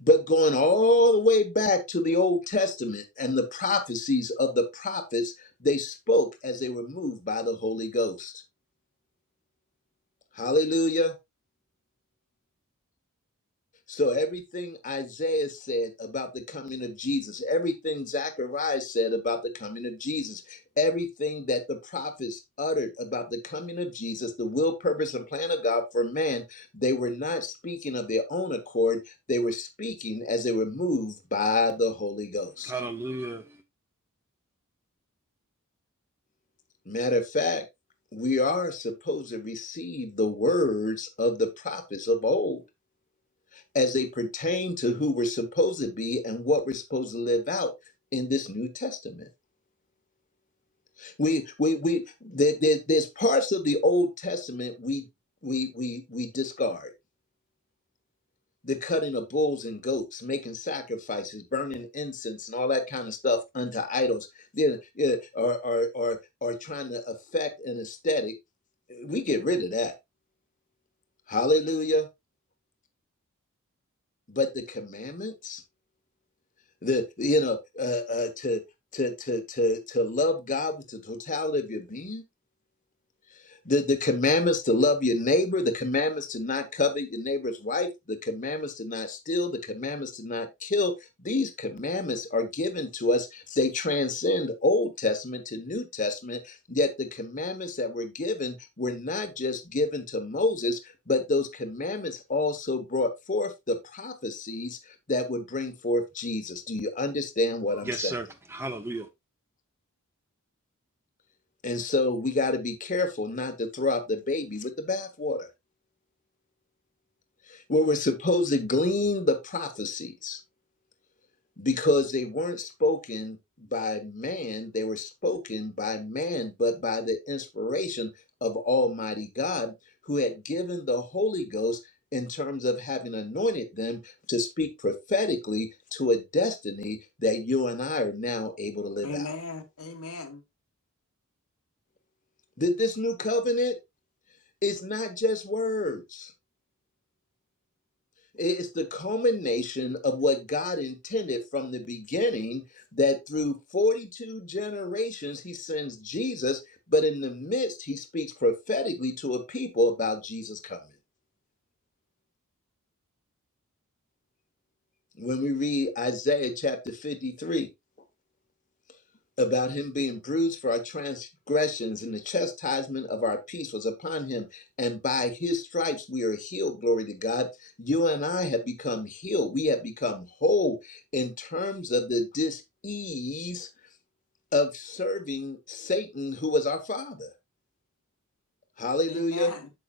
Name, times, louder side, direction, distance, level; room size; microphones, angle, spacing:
voice 1, 0.0-5.3 5.6-8.3 10.4-11.2 13.9-29.0 29.3-32.7 36.9-37.6 38.1-42.6 43.7-47.7 48.1-49.3 51.0-55.1 55.4-56.9 58.6-64.3 64.5-68.3 68.9-69.9 71.3-72.1 74.3-75.6 76.8-78.6 78.9-82.2 83.6-90.9 91.2-100.8 101.1-104.8 105.1-108.1 111.6-115.5 117.5-120.4 121.6-128.1 128.4-129.7 130.1-131.8 132.1-139.2 142.6-143.8 144.6-146.3 148.4-152.6 152.9-156.6 156.9-160.8 165.2-167.7 169.4-183.7 184.5-187.3 188.8-189.5, left 2 dB, 35° left, 1.2 m, -27 dB
voice 2, 32.6-33.6 107.7-109.1, right 2 dB, 10° right, 0.7 m, -34 dB
voice 3, 139.0-140.4 189.1-189.7, left 3 dB, 80° left, 1.3 m, -37 dB
8.5 x 6.7 x 2.4 m
head